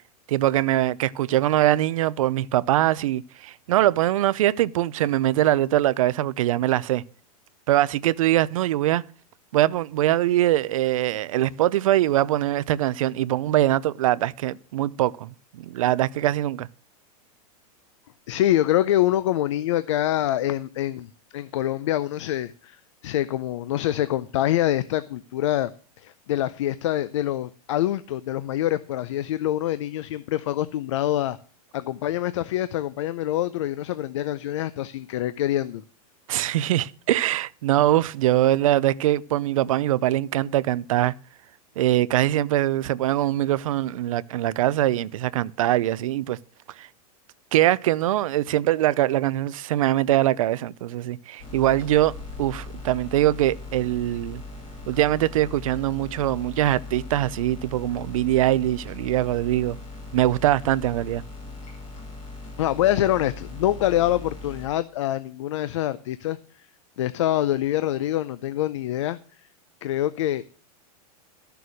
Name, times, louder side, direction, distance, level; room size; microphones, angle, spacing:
voice 1, 0.3-7.0 7.7-9.0 9.5-16.7 36.3-41.1 41.8-46.4 46.8-46.9 47.5-52.1 52.4-54.4 54.9-59.8 60.1-61.2, right 14 dB, 60° right, 0.5 m, -22 dB
voice 2, 18.3-25.7 26.0-31.4 31.7-35.8 62.6-66.4 67.0-69.2 69.8-70.4, left 13 dB, 50° left, 0.5 m, -25 dB
sound 1, 51.4-64.7, left 3 dB, 30° left, 7.8 m, -39 dB
12.5 x 6.8 x 6.3 m
supercardioid pair, 180°, 20 cm